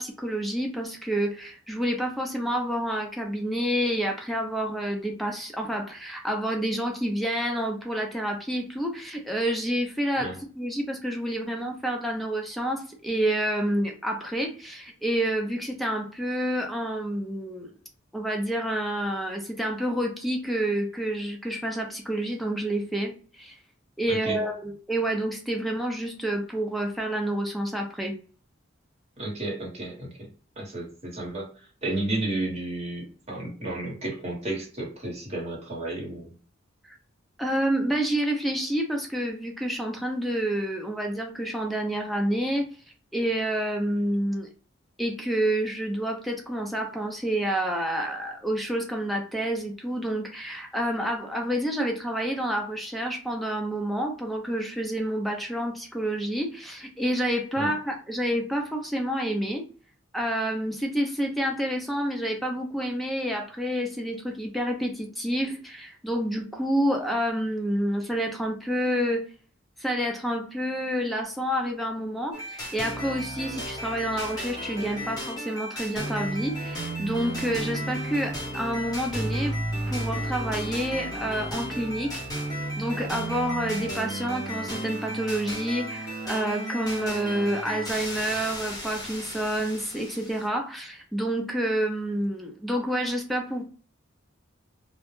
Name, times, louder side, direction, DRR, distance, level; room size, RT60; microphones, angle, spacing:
voice 1, 0.0-17.7 18.1-23.1 23.4-23.6 24.0-28.2 37.4-42.7 43.1-44.5 45.0-59.7 60.1-69.3 69.8-79.6 79.9-82.2 82.8-93.6, right 1 dB, ahead, 1 dB, 0.4 m, -28 dB
voice 2, 24.1-24.4 29.2-30.3 30.6-31.5 31.8-36.3 57.6-57.7, right 2 dB, 35° right, -2 dB, 1.0 m, -32 dB
sound 1, 72.3-90.5, right 1 dB, 20° left, 0.8 m, -33 dB
2.1 x 2.0 x 3.0 m, 0.40 s
head